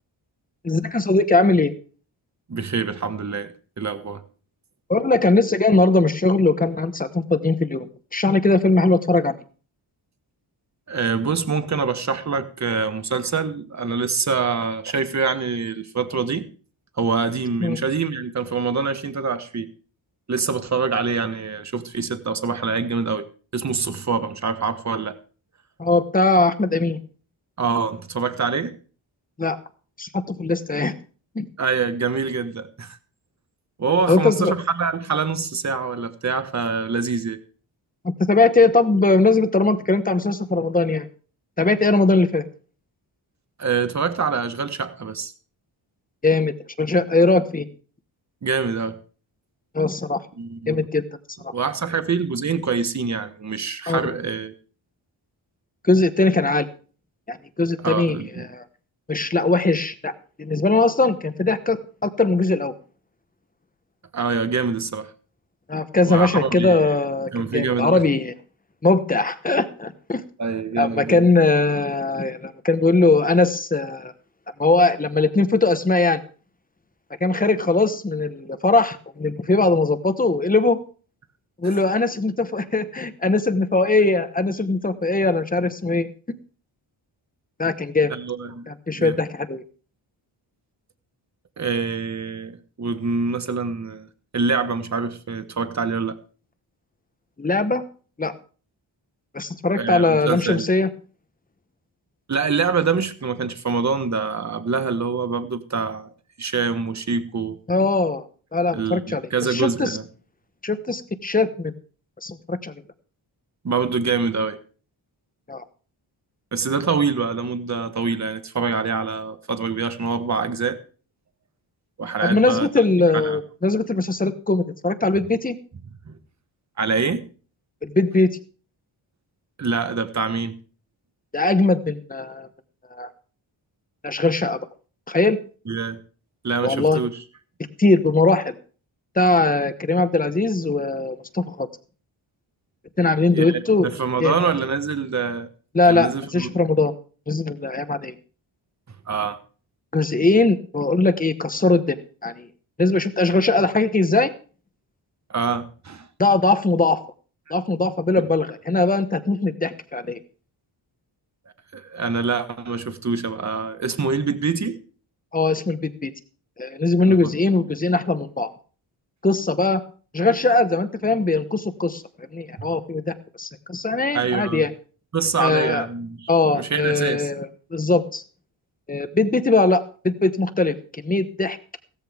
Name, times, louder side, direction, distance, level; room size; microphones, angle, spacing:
voice 1, 0.6-1.7 4.9-9.4 17.6-17.8 25.8-27.0 29.4-29.6 30.0-30.9 31.3-31.5 34.1-34.5 38.3-41.1 41.6-42.4 46.2-47.7 49.7-50.2 50.7-51.0 53.9-54.1 55.8-56.7 57.3-58.6 59.1-60.1 60.4-62.7 65.7-68.3 68.8-70.2 70.8-74.1 74.6-76.2 77.2-80.8 81.6-86.4 87.6-88.1 88.7-89.6 97.4-97.8 98.2-98.3 99.3-100.9 107.7-108.2 108.5-109.2 109.5-110.0 110.6-111.7 112.2-112.7 115.5-115.6 122.2-125.6 127.8-128.3 131.3-132.5 132.9-133.1 134.0-134.6 135.1-135.4 136.6-137.0 137.8-138.6 139.2-141.7 143.0-143.9 144.2-144.3 145.7-146.9 147.3-148.1 149.9-152.5 152.8-154.3 156.2-157.0 157.5-160.2 165.3-166.1 166.6-168.5 169.2-169.8 170.1-172.0 172.3-174.7 175.4-175.9 176.3-178.2 178.9-180.7 181.0-181.6, left 3 dB, 20° left, 1.0 m, -20 dB
voice 2, 2.5-4.2 10.9-16.5 17.0-19.7 20.3-23.3 23.5-25.2 27.6-28.8 31.6-33.0 33.8-37.4 43.6-45.3 48.4-49.0 50.4-50.8 51.5-54.5 57.8-58.4 64.1-65.1 66.0-66.9 67.3-68.0 70.4-71.2 81.6-81.7 88.1-89.2 91.6-94.1 94.3-96.2 99.8-100.7 102.3-106.1 106.4-107.6 108.7-110.0 113.6-114.6 116.5-120.8 122.0-122.8 123.1-123.4 126.1-126.2 126.8-127.2 129.6-130.5 135.7-136.0 136.4-137.2 143.3-145.5 145.9-146.5 149.1-149.4 155.3-156.1 161.7-164.8 167.0-167.3 167.6-167.7 172.6-172.7 174.1-174.6 175.1-177.3, right 5 dB, 35° right, 1.2 m, -25 dB
16.0 x 14.0 x 3.6 m
wide cardioid pair, 150°, 47 cm